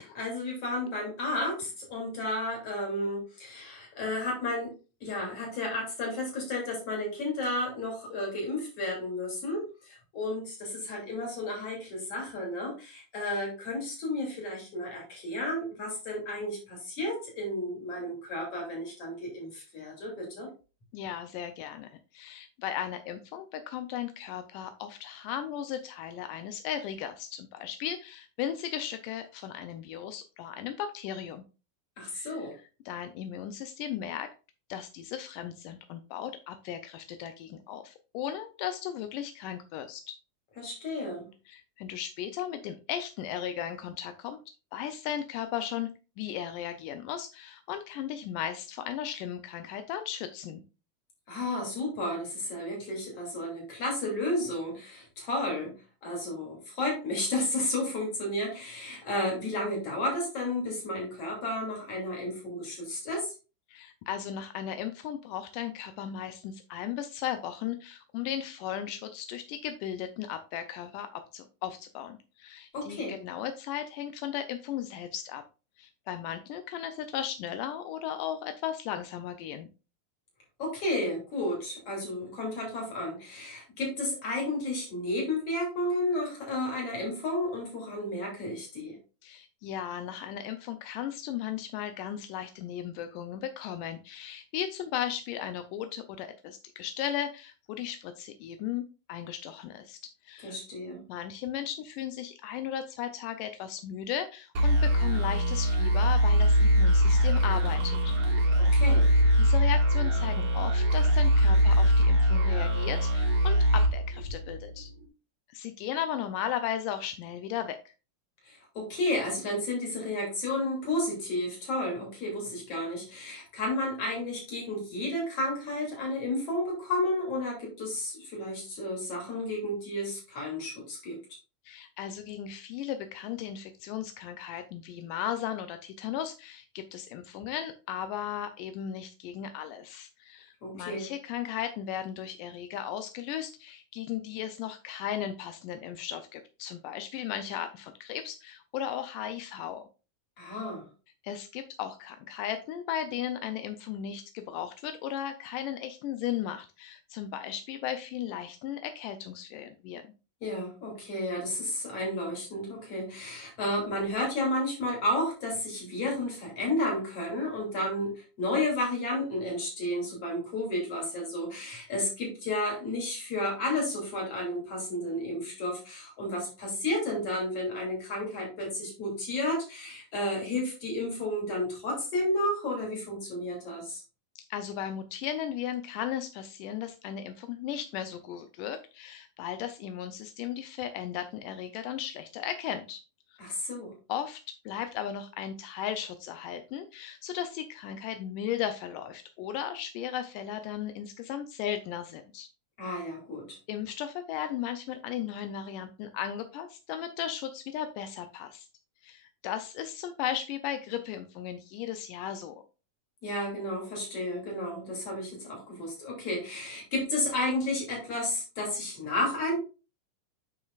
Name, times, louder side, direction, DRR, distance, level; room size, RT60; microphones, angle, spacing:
voice 1, 0.0-4.7 5.0-20.5 32.0-32.5 40.6-41.3 51.3-55.7 56.0-63.3 72.7-73.2 80.6-89.0 100.4-101.0 108.6-109.1 118.4-131.2 140.6-141.1 150.4-150.9 160.4-184.0 193.4-193.9 202.8-203.6 213.2-219.5, left 1 dB, 40° left, -1 dB, 3.6 m, -32 dB
voice 2, 20.9-31.4 32.1-34.3 34.7-40.2 41.5-44.4 44.7-45.9 46.2-50.6 63.7-75.4 75.8-79.7 89.2-100.6 101.1-108.1 109.3-114.9 115.5-117.9 131.7-149.8 151.2-160.1 184.4-193.0 193.3-193.4 194.1-202.5 203.7-208.7 209.0-212.6, left 10 dB, 80° left, 8 dB, 1.9 m, -36 dB
sound 1, 104.5-114.8, equal, 50° right, 1.5 m, -23 dB
8.8 x 6.1 x 2.4 m, 0.32 s
omnidirectional pair, 4.3 m